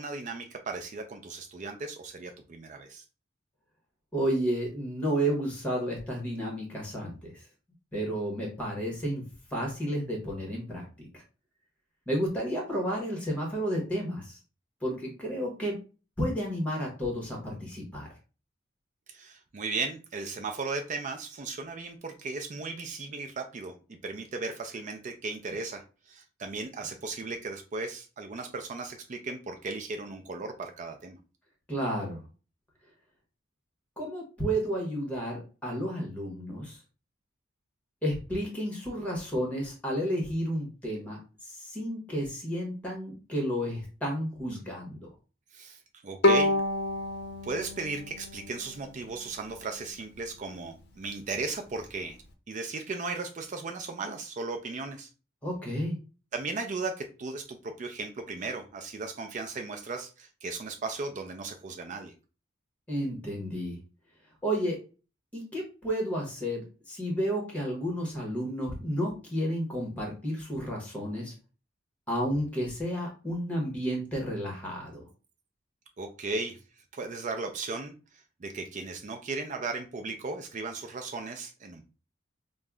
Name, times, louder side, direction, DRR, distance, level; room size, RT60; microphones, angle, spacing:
voice 1, 0.0-3.0 19.1-31.2 45.5-46.5 47.4-52.2 52.5-55.1 56.3-62.1 76.0-76.6 76.9-77.9 78.4-81.9, right 3 dB, 40° right, 5 dB, 0.4 m, -36 dB
voice 2, 4.1-7.5 7.9-9.2 9.5-11.2 12.1-14.4 14.8-15.7 16.2-18.1 31.7-32.2 34.0-36.8 38.0-45.1 55.4-56.0 62.9-63.8 64.4-64.8 65.3-71.3 72.1-75.1, equal, 5° left, -1 dB, 0.9 m, -32 dB
Bowed string instrument, 46.2-49.3, left 1 dB, 55° left, 0.6 m, -28 dB
5.1 x 2.0 x 2.3 m, 0.34 s
head